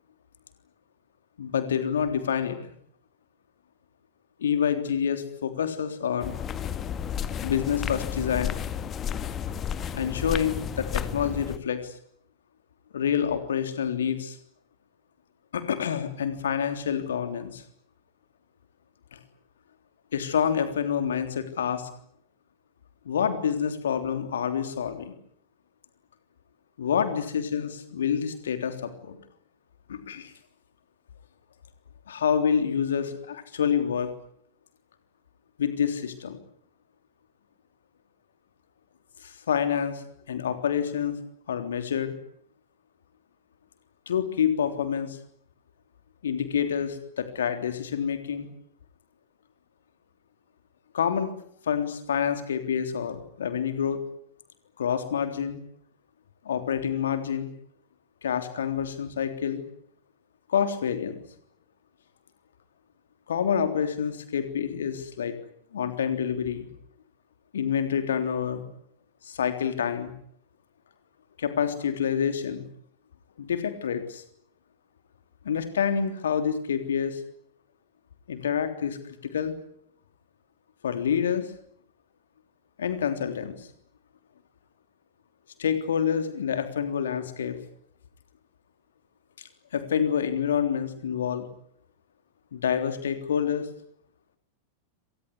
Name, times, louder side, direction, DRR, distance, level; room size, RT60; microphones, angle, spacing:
voice 1, 1.4-2.6 4.4-6.4 7.4-8.6 9.9-12.0 12.9-14.4 15.5-17.6 19.1-19.2 20.1-21.9 23.0-25.1 26.8-29.2 29.9-30.3 32.1-34.1 35.6-36.4 39.2-40.0 40.3-41.2 41.5-42.2 44.1-45.2 46.2-48.5 50.9-51.3 51.6-54.0 54.8-55.6 56.4-57.5 58.2-59.6 60.5-61.2 63.3-65.3 65.7-66.7 67.5-68.6 69.2-70.1 71.4-72.6 73.4-74.2 75.4-77.2 78.3-79.5 80.8-81.5 82.8-83.7 85.6-87.6 89.4-91.5 92.5-93.7, left 8 dB, 65° left, 8 dB, 3.4 m, -27 dB
sound 1, 6.2-11.6, left 8 dB, 25° left, 1.6 m, -32 dB
25.5 x 19.5 x 10.0 m, 0.70 s
figure-of-eight pair, 90°, 0 cm